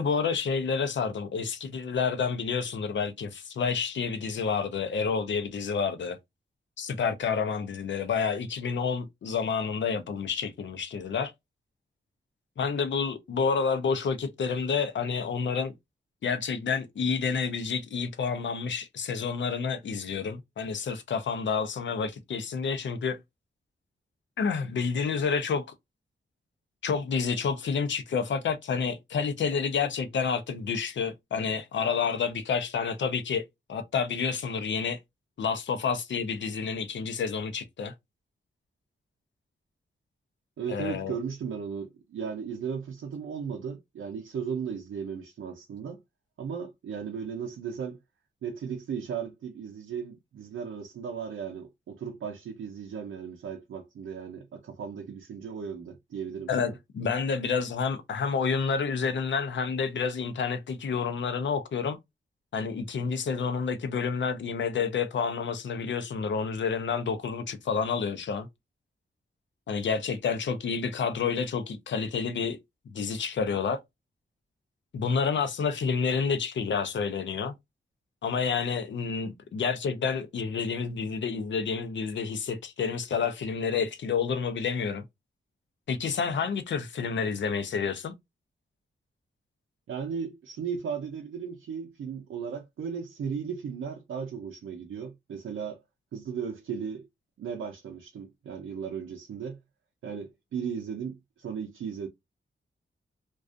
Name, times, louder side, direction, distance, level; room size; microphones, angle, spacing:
voice 1, 0.0-6.2 6.8-11.3 12.6-15.7 16.2-23.2 24.4-25.7 26.8-35.0 35.4-37.9 40.7-41.2 56.5-62.0 62.5-68.5 69.7-72.6 72.9-73.8 74.9-77.5 78.2-85.0 85.9-88.1, left 5 dB, 70° left, 0.5 m, -29 dB
voice 2, 40.6-46.0 46.4-48.0 48.4-56.8 89.9-95.8 96.1-97.1 97.4-99.6 100.0-102.1, right 7 dB, 85° right, 0.5 m, -36 dB
2.4 x 2.3 x 2.4 m
wide cardioid pair, 100°, 20 cm